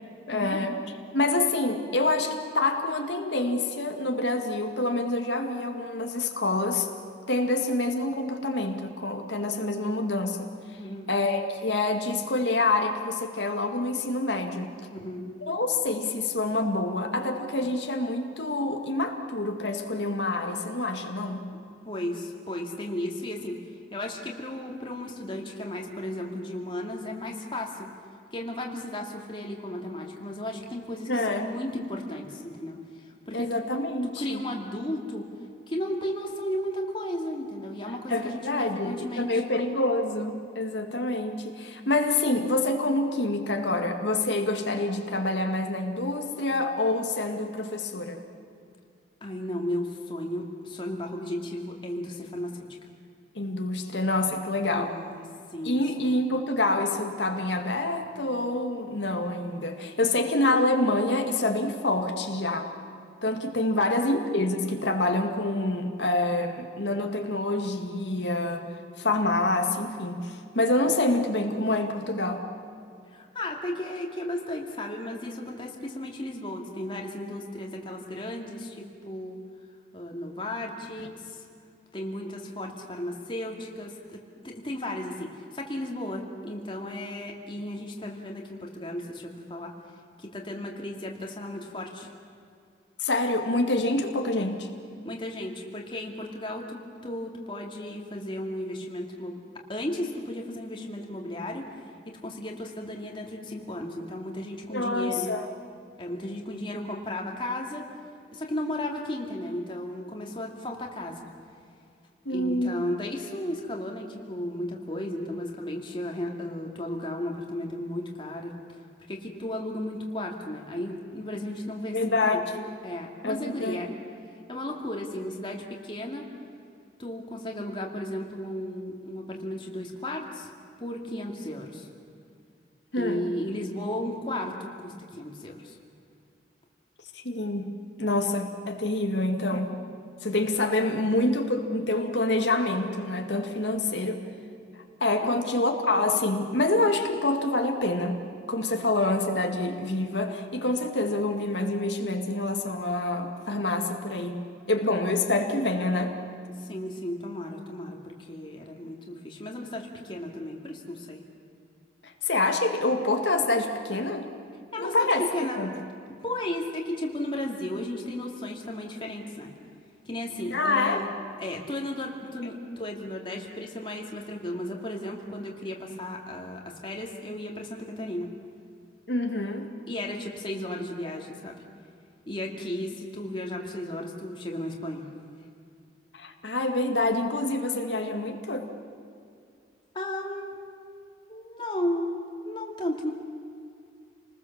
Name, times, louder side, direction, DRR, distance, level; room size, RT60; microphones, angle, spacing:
voice 1, 0.3-0.8 1.1-6.9 7.3-10.5 11.1-14.7 15.4-21.4 31.1-31.5 33.3-34.4 38.1-48.2 53.4-55.0 55.6-62.7 63.2-68.7 69.0-72.4 93.0-94.7 104.7-105.5 112.3-112.8 121.9-122.7 123.2-123.8 132.9-133.3 137.1-139.7 140.2-144.2 145.0-148.2 148.5-154.4 154.7-156.2 162.0-164.3 164.8-165.3 165.5-165.7 170.5-171.0 179.1-179.7 186.1-188.7, left 2 dB, 85° left, 3 dB, 2.1 m, -27 dB
voice 2, 10.8-11.1 14.9-15.2 21.9-23.6 23.9-27.9 28.3-33.6 34.0-35.3 35.7-39.4 49.2-52.6 54.7-55.2 55.5-56.1 63.8-63.9 73.1-79.4 79.9-81.4 81.9-89.7 90.2-92.1 95.0-99.3 99.7-101.7 102.1-105.3 106.0-107.8 108.3-111.2 112.3-118.6 119.1-122.4 122.8-123.9 124.5-126.2 127.0-130.5 130.8-131.9 132.9-135.8 139.5-139.6 145.3-145.4 156.0-156.1 156.6-158.0 158.3-161.2 164.7-165.1 165.3-165.6 166.2-169.5 170.0-171.1 171.4-178.3 179.9-181.5 182.3-185.1 189.9-190.6 191.3-193.1, left 1 dB, 30° left, 0 dB, 2.5 m, -34 dB
29.0 x 20.0 x 7.3 m, 2.3 s
head